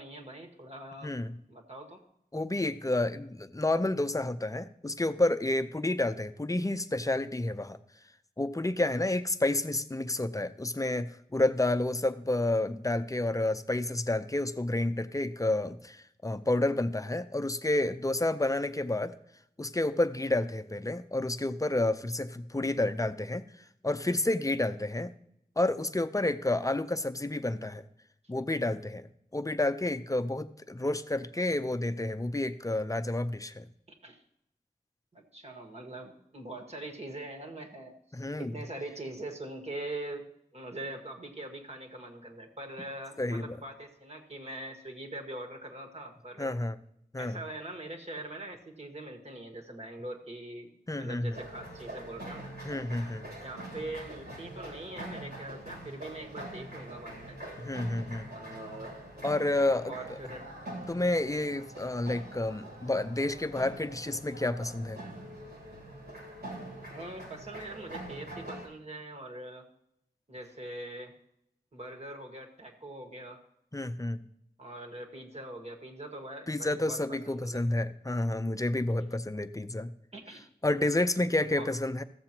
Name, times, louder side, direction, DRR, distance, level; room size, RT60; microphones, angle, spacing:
voice 1, 0.0-1.1 1.5-2.0 33.9-34.2 35.1-40.2 40.5-46.6 47.2-50.7 51.0-52.5 53.4-57.4 58.3-59.0 59.9-60.5 66.9-69.6 70.3-71.1 71.7-73.4 74.6-77.6 79.0-79.1 80.1-80.5 81.6-81.7, right 1 dB, 40° right, 1 dB, 1.6 m, -42 dB
voice 2, 1.0-1.3 2.3-7.8 8.4-19.2 19.6-23.5 23.8-25.1 25.6-27.8 28.3-29.1 29.3-33.7 38.1-38.5 43.2-43.6 46.4-46.8 47.1-47.4 50.9-51.4 52.6-53.3 57.6-58.3 59.2-59.9 60.9-65.0 73.7-74.2 76.5-79.9 80.6-82.0, left 2 dB, 20° left, 11 dB, 0.5 m, -30 dB
sound 1, 51.3-68.7, right 1 dB, 75° right, 3.2 m, -44 dB
14.5 x 7.2 x 3.0 m, 0.76 s
wide cardioid pair, 60°, 16 cm